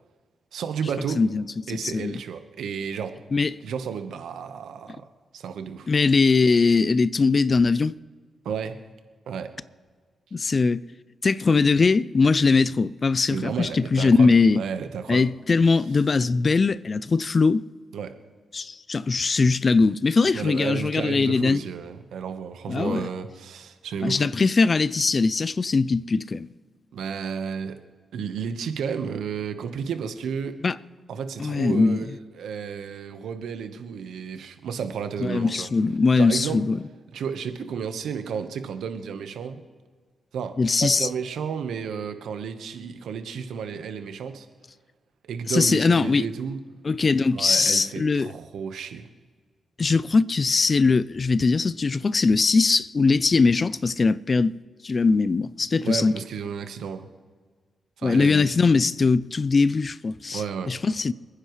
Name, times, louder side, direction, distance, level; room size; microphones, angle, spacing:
voice 1, 0.5-1.2 1.7-3.2 3.6-5.1 5.3-5.9 8.4-8.8 9.3-9.5 13.3-15.2 17.9-18.1 20.3-24.3 26.9-27.8 28.1-30.6 31.1-35.7 36.2-36.6 37.1-39.6 40.3-44.5 45.2-46.6 47.3-49.1 55.8-57.1 58.0-58.7 60.3-60.8, right 6 dB, 90° right, 1.1 m, -32 dB
voice 2, 1.2-2.2 3.3-3.6 5.9-8.0 10.3-10.8 11.2-14.6 15.1-17.6 18.5-21.6 22.7-23.1 24.0-26.5 30.6-30.8 31.4-32.0 35.2-36.8 40.6-41.1 45.5-46.3 46.8-48.3 49.8-54.5 54.8-56.1 58.0-61.1, left 4 dB, 35° left, 0.4 m, -21 dB
27.5 x 9.9 x 3.2 m
cardioid pair, 100°, 0 cm